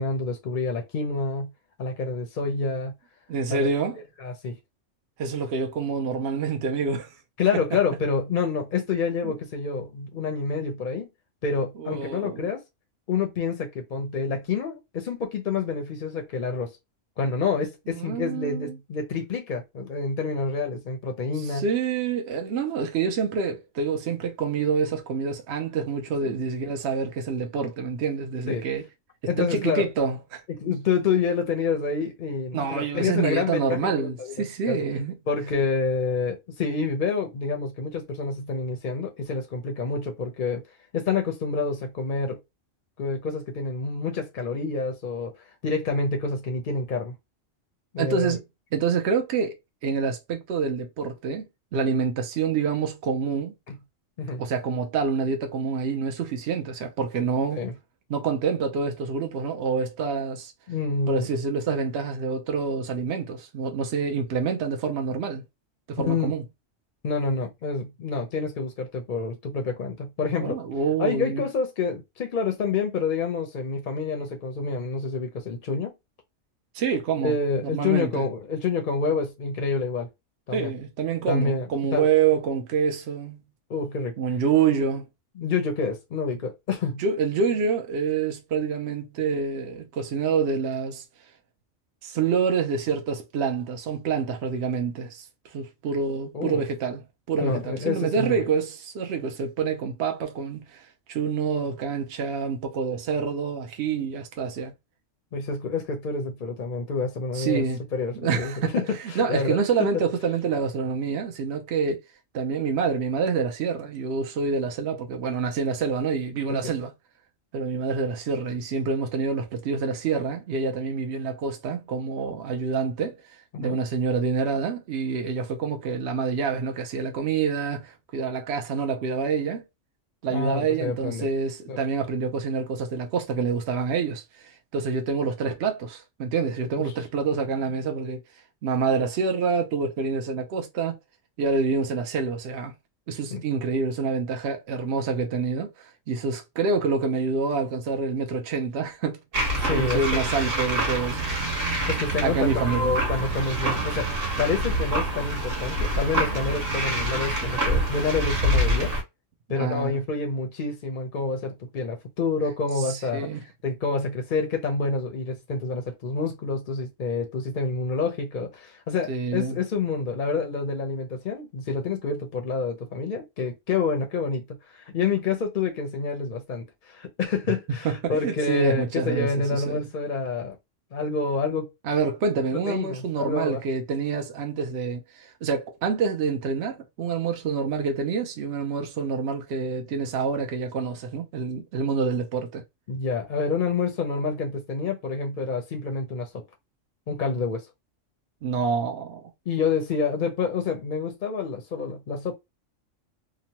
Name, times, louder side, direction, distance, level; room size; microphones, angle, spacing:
voice 1, 0.0-1.5 1.8-2.9 3.5-3.7 4.2-4.5 7.4-11.1 11.4-12.6 13.1-16.7 17.2-21.7 26.2-26.3 28.5-28.7 29.3-29.9 30.5-34.9 35.3-40.6 40.9-42.4 43.0-45.4 45.6-47.2 47.9-48.4 53.7-53.8 54.2-54.4 57.6-57.7 60.7-61.3 66.0-66.3 67.0-70.6 71.0-75.9 77.2-80.1 80.5-80.7 81.3-82.1 83.7-84.2 85.4-87.0 96.3-96.6 97.4-98.4 105.3-107.6 107.9-109.9 116.5-116.7 123.5-123.8 130.3-131.3 131.7-131.8 136.8-136.9 143.3-143.4 149.6-150.0 151.9-152.5 152.8-154.1 154.4-158.9 159.5-163.3 163.6-180.6 180.9-181.7 182.6-183.6 192.9-196.4 197.1-197.7 199.5-202.3, left 4 dB, 55° left, 0.6 m, -28 dB
voice 2, 3.3-4.0 5.2-7.1 7.5-7.8 9.2-9.3 11.8-12.4 18.0-18.7 21.5-28.8 29.4-30.4 32.5-35.2 48.0-48.4 48.7-49.5 49.8-53.5 54.4-57.7 58.1-60.5 61.1-65.4 65.9-66.4 70.4-71.5 76.7-77.3 77.6-78.2 80.5-83.4 84.2-85.1 87.0-91.0 92.0-97.0 97.3-104.7 107.3-107.8 108.1-112.0 112.3-116.9 117.5-129.6 130.2-138.2 138.6-141.0 141.4-142.7 143.1-151.4 152.2-152.9 159.5-160.0 162.8-163.4 169.1-169.6 177.7-179.9 181.8-192.6 198.4-199.3, right 5 dB, 65° right, 0.8 m, -27 dB
sound 1, 149.3-159.0, right 1 dB, 50° right, 1.2 m, -26 dB
3.0 x 2.0 x 2.7 m
omnidirectional pair, 1.3 m